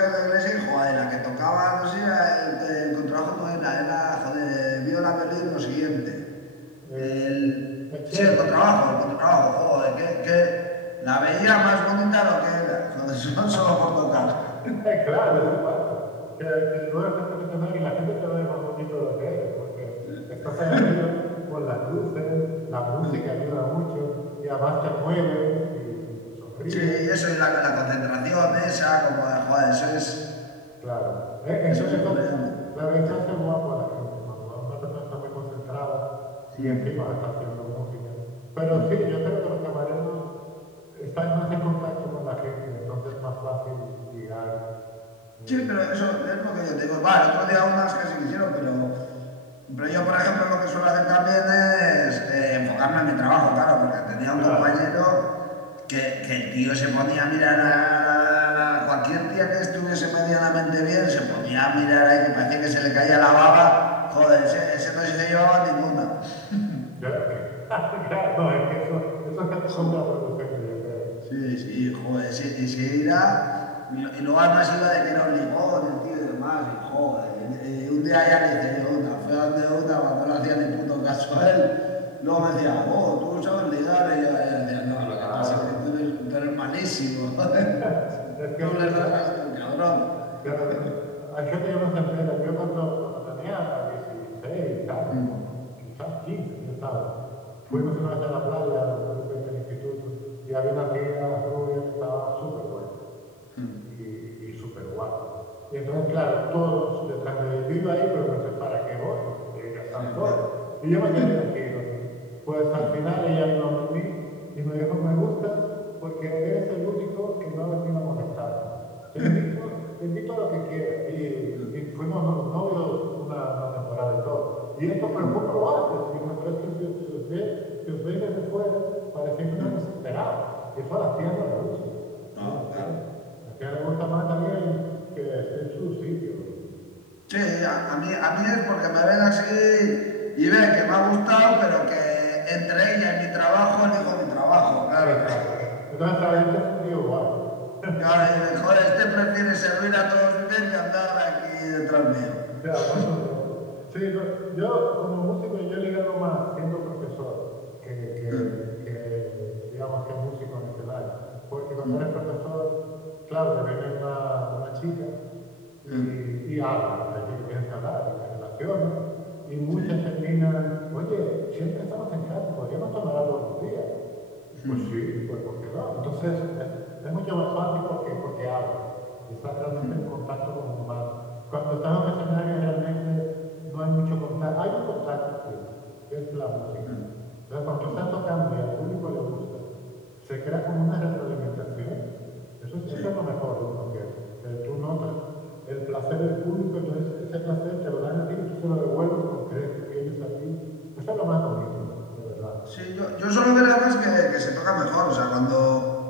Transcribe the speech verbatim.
La iglesia, joder, la que tocaba, no sé, el, el contrabajo no era, era, joder, viola Berlín lo siguiente. El, sí, el contrabajo, el contrabajo, joder, que, que la veía más bonita de lo que era, joder, solo, solo por tocar. Claro, que, que no es profesional y la gente te ve más bonito de lo que es, porque estás ahí con las luces, la música ayuda mucho, y además te mueve. Sí, y eso es la, la concentración esa, como de joder, eso es... Claro, eso es lo que la verdad hace guapo a la gente, cuando una persona está muy concentrada y encima está haciendo música. Pero sí, yo creo que los camareros están más en contacto con la gente, entonces es más fácil ligar. Sí, pero eso es lo que yo te digo. Va, el otro día unas que se hicieron, pero... Pero yo, por ejemplo, lo que suelo hacer también es eh, enfocarme en mi trabajo, claro, porque tenía un claro. compañero... Que, que el tío se ponía a mirar a, a cualquier tía que estuviese medianamente bien, se ponía a mirar ahí que parecía que se le caía la baba, joder, ese, ese no se llevaba ninguna. No, es que eso, eso es una producción. Sí, sí, joder, sí, y se irá, y luego además iba de que era un ligón, el tío y demás, y joder, y un día ya le hice una, fue a donde una, cuando no hacía ni puto caso a él, luego me decía, oh, tú sabes ligar, y yo decía, no, lo que pasa es que tú eres, tú eres malísimo, joder. ¿Cómo le das asco, cabrón? Hay gente que no se entera. Yo cuando tenía dieciséis años, quizás quince, yo estaba, fuimos una vez a la playa, en el instituto, y había una tía rubia que estaba súper buena y, y súper guapa. Y entonces, claro, todos detrás de él, vivo ahí, pero no sé para qué voy, porque ya están todos. Y yo me quedé tranquilo. Pues al final ella vino a dormir y me dijo, me gusta porque eres el único que no ha venido a molestar. Te invito, te invito a lo que quieras. Y, y fuimos novios una, una temporada y todo. Y esto, pero ¿cómo lo haces? Y me parece que si, si os veis si os ve desde fuera, parece que no es desesperado. Eso a la tía no le gusta. No, claro. A la tía le gusta más también que esté en su sitio. Sí, a, a, mí, a mí es porque me ven así y ven que me ha gustado, pero que entre ella y mi trabajo elijo mi trabajo, claro. Entonces a veces es muy igual. Claro, y mejor este prefiere servir a todos bien que andar aquí detrás mío. Ya, bueno, sí, yo como músico yo he ligado más siendo profesor que, que, mm. que digamos que músico en escenario. Porque cuando mm. eres profesor, claro, te viene una, una chica y, mm. y habla, la chica piensa hablar, y la relaciona. Y muchas terminan, oye, siempre estamos en casa, podríamos tomar algo los días. Pues sí, pues ¿por qué no? Entonces es, es mucho más fácil porque, porque hablas. Y estás realmente en contacto con un humano. Cuando estamos en escenario realmente no hay mucho contacto. Hay un contacto, que es la música. Entonces cuando estás tocando y al público le gusta, se crea como una retroalimentación. Eso es, eso es lo mejor de un concierto. Que tú notas el placer del público, entonces ese placer te lo dan a ti y tú se lo devuelves porque crees que vienes aquí. Eso es lo más bonito, de verdad. Sí, yo, yo solo creo además que, que se toca mejor, o sea, cuando,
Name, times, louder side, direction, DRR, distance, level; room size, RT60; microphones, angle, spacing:
voice 1, 0.0-6.2 7.0-7.7 8.1-10.6 11.0-14.3 14.7-14.8 15.4-15.5 20.0-20.2 20.7-20.9 23.0-23.2 26.7-30.2 31.7-32.5 36.6-36.8 38.7-38.8 45.5-49.0 49.7-55.3 55.9-66.9 69.8-69.9 71.3-73.4 73.9-81.7 82.2-87.8 88.6-90.1 90.4-90.9 95.1-95.3 97.7-97.9 103.6-103.8 110.0-110.3 111.2-111.3 112.8-112.9 119.2-119.4 121.6-121.7 125.2-125.4 129.6-129.8 132.4-133.0 137.3-140.0 140.3-145.4 148.0-152.4 152.8-153.1 158.3-158.5 161.8-162.0 165.9-166.1 169.8-169.9 174.6-174.9 179.8-180.0 186.9-187.1 187.9-188.0 192.9-193.0 202.7-205.8, left 1 dB, 85° left, 1 dB, 2.3 m, -21 dB
voice 2, 6.8-7.5 7.9-8.4 13.3-13.7 14.1-14.3 14.6-16.1 16.4-19.9 20.3-21.2 21.5-27.1 30.8-32.2 32.7-36.0 36.5-38.1 38.6-40.3 40.9-44.6 45.4-45.7 54.4-54.8 67.0-71.1 82.4-82.5 85.0-85.8 87.8-88.0 88.4-89.2 90.4-95.4 95.8-97.1 97.7-100.1 100.5-102.9 103.9-105.3 105.7-110.4 110.8-111.9 112.5-114.2 114.5-115.7 116.0-118.7 119.1-119.7 120.0-124.5 124.8-127.6 127.9-128.9 129.1-130.4 130.7-132.0 132.4-133.0 133.5-134.9 135.2-136.7 145.0-147.4 147.8-148.0 152.6-153.6 153.9-157.4 157.8-161.1 161.5-162.8 163.3-165.1 165.8-169.0 169.5-173.9 174.5-176.8 177.0-178.8 179.3-181.1 181.5-183.3 183.7-185.6 186.1-187.0 187.5-189.6 190.3-192.0 192.6-194.1 194.4-195.2 195.6-200.6 201.0-201.9 202.1-202.6, equal, ahead, -6 dB, 4.0 m, -27 dB
22.0 x 13.0 x 4.9 m, 2.5 s
head